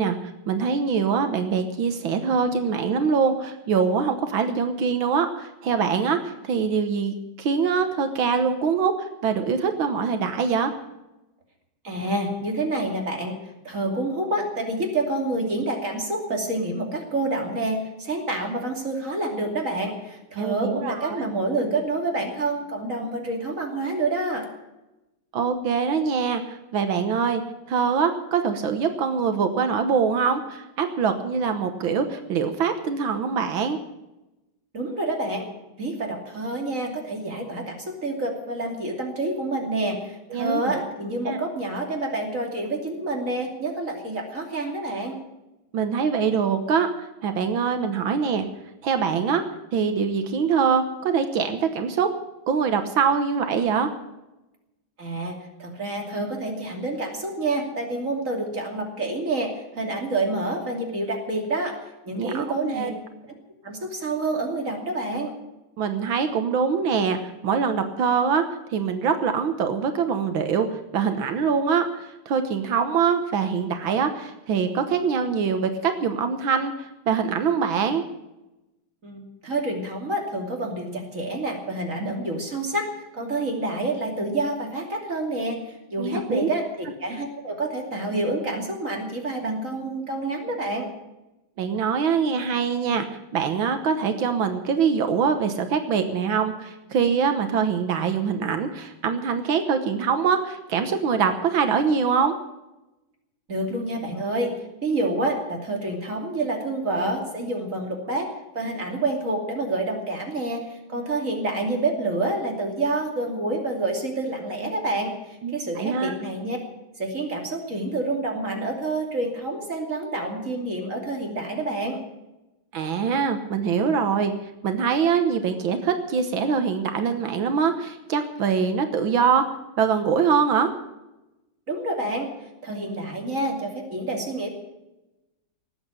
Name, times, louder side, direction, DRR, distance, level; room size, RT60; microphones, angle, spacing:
voice 1, 0.0-10.7 20.4-21.3 25.3-27.4 27.7-33.8 40.3-40.8 41.3-41.4 45.7-48.5 48.8-49.4 49.7-52.1 52.5-53.9 62.2-62.9 65.8-68.4 68.7-78.0 86.0-86.5 91.6-93.1 93.3-102.3 115.4-116.1 122.7-124.3 124.6-129.5 129.8-130.7, right 6 dB, 80° right, 7 dB, 1.9 m, -24 dB
voice 2, 11.8-13.3 13.6-24.4 34.7-35.4 35.8-45.2 55.0-55.3 55.6-61.7 62.1-62.9 63.6-65.3 79.0-82.9 83.1-90.9 103.5-104.5 104.8-108.3 108.5-116.6 117.0-122.0 131.7-132.3 132.6-134.5, right 2 dB, 40° right, 1 dB, 3.2 m, -28 dB
18.5 x 8.3 x 8.8 m, 0.98 s
omnidirectional pair, 2.2 m